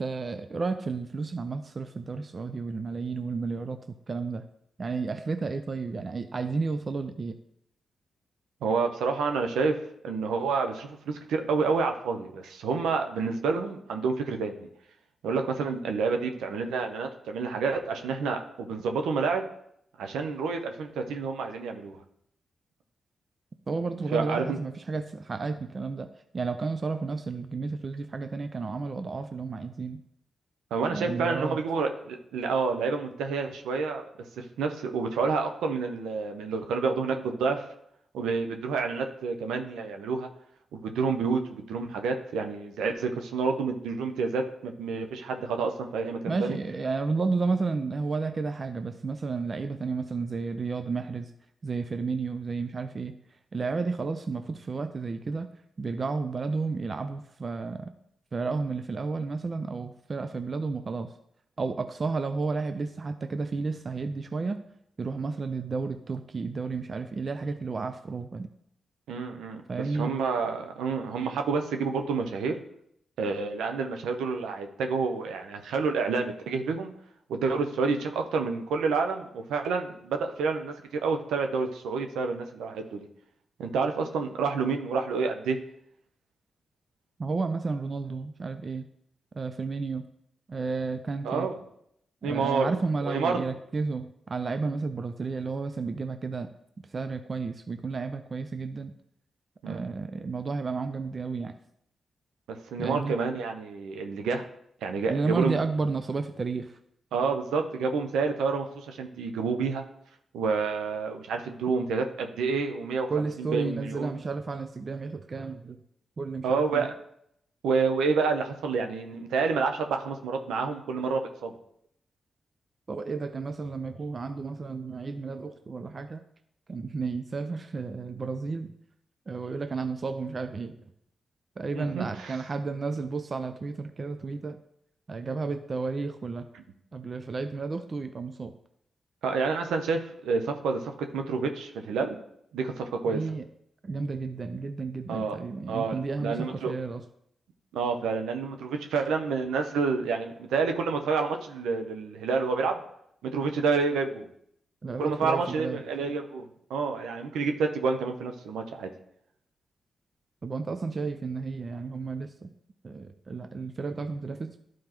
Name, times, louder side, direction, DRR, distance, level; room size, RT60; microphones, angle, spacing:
voice 1, 0.0-3.8 4.1-4.4 4.8-7.4 23.7-26.1 26.3-30.0 30.9-31.6 46.3-51.3 51.6-53.2 53.5-55.5 55.8-57.9 58.3-61.1 61.6-64.6 65.0-68.5 69.7-70.1 87.2-88.9 89.3-90.1 90.5-91.5 92.2-96.5 96.8-98.9 99.7-101.5 102.8-103.2 105.1-106.8 113.1-115.8 116.2-116.9 122.9-126.2 126.7-128.7 129.3-130.8 131.6-134.6 135.1-136.5 136.9-138.5 143.1-143.5 143.8-147.0 154.8-155.8 160.4-162.5 162.8-164.7, right 4 dB, 50° right, 9 dB, 0.5 m, -32 dB
voice 2, 8.6-9.8 10.0-14.7 15.2-19.5 20.0-22.0 24.1-24.6 30.7-34.1 34.4-37.6 38.1-40.3 40.7-46.6 69.1-69.6 70.0-72.6 73.2-76.9 77.3-83.0 83.6-85.6 91.2-91.6 92.2-92.7 93.1-93.4 99.6-99.8 102.5-104.5 104.8-105.6 107.1-109.8 110.3-113.1 113.4-114.2 116.4-116.9 117.6-121.5 131.7-132.4 139.2-140.8 141.1-142.2 142.5-143.2 145.1-145.4 145.7-146.7 147.7-152.8 153.2-154.3 155.0-158.9, right 4 dB, 85° right, 5 dB, 0.7 m, -29 dB
11.5 x 4.6 x 3.0 m, 0.73 s
supercardioid pair, 40°, 0 cm